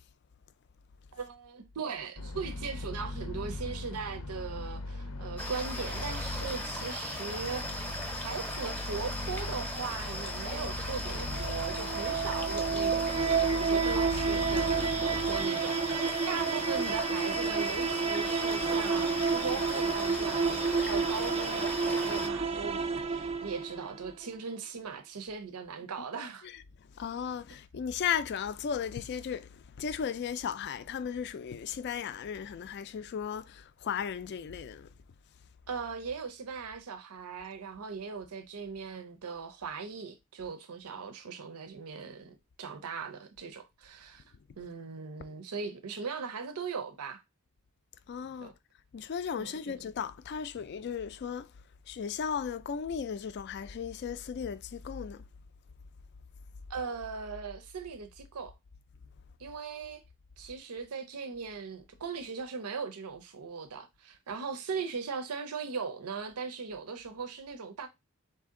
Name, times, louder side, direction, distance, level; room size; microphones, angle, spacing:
voice 1, 1.1-7.9 8.2-22.8 23.1-26.5 35.7-44.2 44.6-47.2 48.4-48.5 49.4-49.8 56.7-58.5 59.4-60.0 60.4-67.9, right 5 dB, 90° right, 0.6 m, -39 dB
sound 1, 2.2-15.5, left 2 dB, 90° left, 0.7 m, -39 dB
sound 2, 5.4-22.3, left 1 dB, 5° left, 0.6 m, -38 dB
sound 3, 11.1-24.1, right 5 dB, 30° right, 0.3 m, -30 dB
voice 2, 26.4-34.9 48.1-48.5 48.9-51.5 51.9-55.2, left 7 dB, 50° left, 0.3 m, -36 dB
4.2 x 2.7 x 3.7 m
head